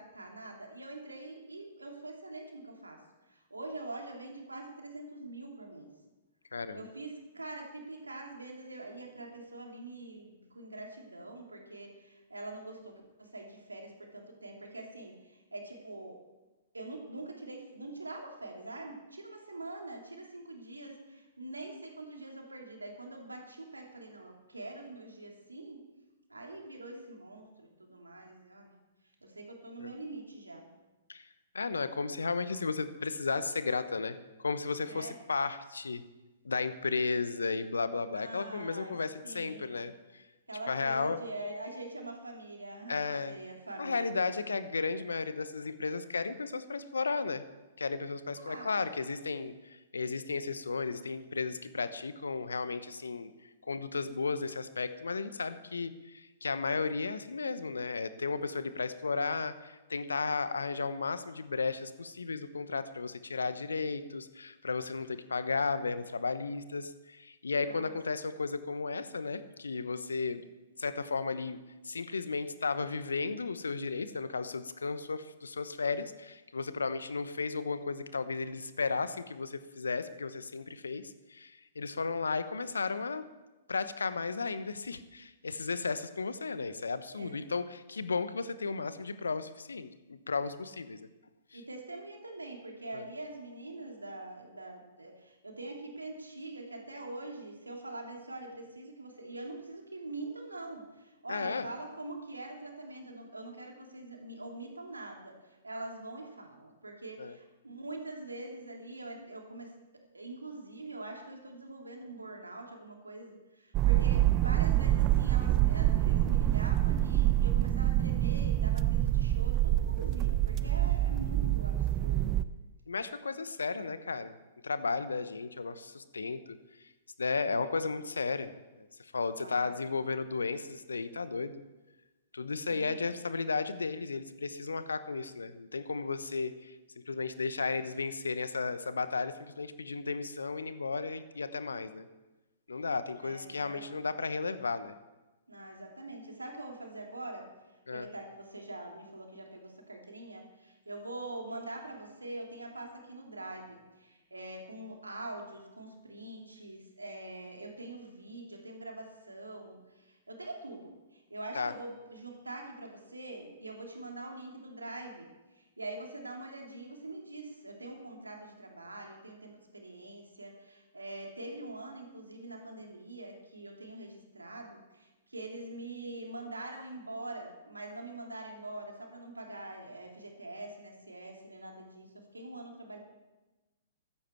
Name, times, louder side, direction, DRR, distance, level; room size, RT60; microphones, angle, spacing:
voice 1, 0.0-3.0 3.3-5.9 6.7-16.2 16.7-25.8 26.3-28.7 29.2-30.7 34.9-35.1 38.1-38.9 39.2-39.9 40.5-44.5 48.4-48.7 67.6-67.9 87.1-87.4 91.5-105.3 105.6-109.7 110.1-122.3 129.4-129.8 132.7-133.1 142.7-142.8 143.2-143.8 145.5-147.5 147.9-165.3 165.5-183.0, right 2 dB, 85° right, 1 dB, 3.1 m, -44 dB
voice 2, 6.5-6.9 29.8-29.9 31.1-31.3 31.5-36.0 36.4-40.2 40.7-41.2 42.9-43.4 43.8-47.4 47.8-53.3 53.7-70.4 70.8-71.6 71.8-83.2 83.7-91.0 91.5-91.6 92.9-93.1 101.3-101.7 107.2-107.3 122.9-124.3 124.6-126.4 127.2-128.5 128.8-128.9 129.1-131.6 132.3-142.1 142.7-144.9 147.9-148.1 161.5-161.7, left 4 dB, 75° left, 12 dB, 1.1 m, -34 dB
sound 1, 113.7-122.4, right 14 dB, 30° right, 0.6 m, -26 dB
15.0 x 13.0 x 4.7 m, 1.1 s
figure-of-eight pair, 115°, 0 cm